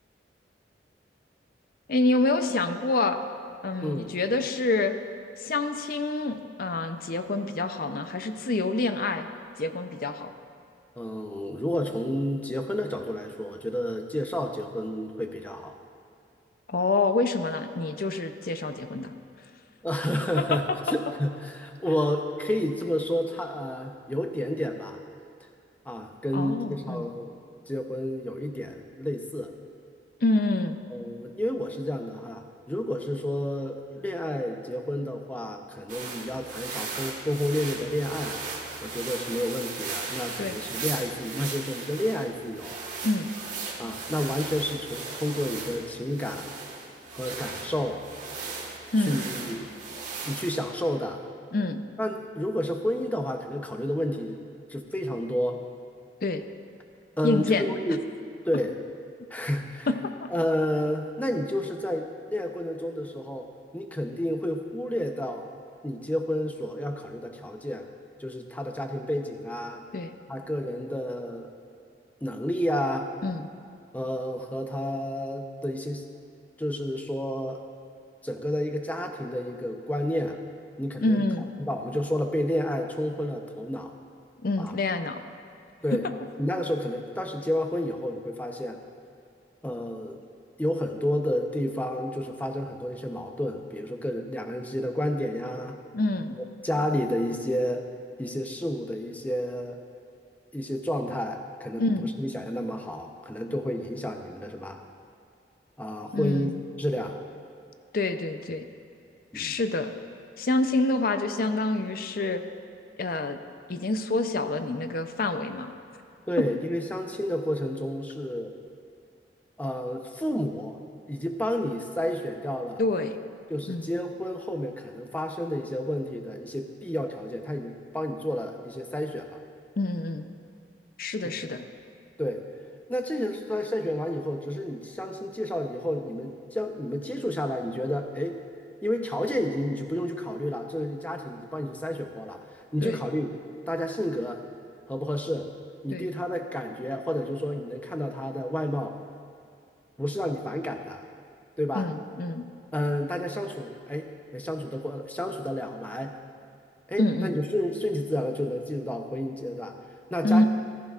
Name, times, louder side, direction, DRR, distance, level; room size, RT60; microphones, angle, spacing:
voice 1, 1.9-3.2 3.6-4.9 5.4-9.3 9.6-10.3 16.7-19.1 20.4-20.6 26.3-27.1 30.2-30.8 40.4-40.6 43.0-43.3 48.9-49.2 51.5-51.8 56.2-56.4 57.2-57.7 59.9-60.3 69.9-70.1 73.2-73.5 81.0-81.5 84.4-85.2 85.9-86.0 95.9-96.3 101.8-102.1 106.1-106.6 107.9-108.6 109.3-109.9 110.4-112.4 113.0-113.4 113.7-115.7 122.8-123.1 123.7-123.9 129.8-130.3 131.0-131.6 142.8-143.0 145.9-146.1 151.7-152.5 157.0-157.4 160.2-160.5, left 2 dB, 55° left, 9 dB, 0.6 m, -27 dB
voice 2, 11.0-15.7 19.8-25.0 25.8-27.3 27.7-29.5 30.9-38.4 38.8-42.8 43.8-46.5 47.1-48.0 49.0-49.7 50.2-51.2 52.0-54.4 54.7-55.6 57.2-58.0 58.4-58.7 59.3-59.9 60.3-65.5 65.8-67.9 68.2-69.8 70.3-71.5 72.2-73.1 73.9-76.1 76.6-77.6 78.2-80.4 80.8-81.2 81.6-83.9 84.6-84.7 85.8-86.1 86.4-88.8 89.6-90.3 90.6-95.8 96.6-97.9 98.2-99.8 100.5-104.8 105.8-107.2 109.3-109.5 116.3-118.5 119.6-120.8 121.1-122.8 123.5-129.4 131.2-131.3 132.2-132.4 132.9-138.4 138.8-143.3 143.7-144.4 144.9-145.5 145.8-149.0 150.0-151.0 151.6-151.9 152.7-156.2 156.9-159.7 160.1-160.5, left 1 dB, 10° left, 4 dB, 0.7 m, -30 dB
sound 1, 35.9-50.7, right 4 dB, 45° right, 1.5 m, -37 dB
15.0 x 14.0 x 2.4 m, 2.4 s
head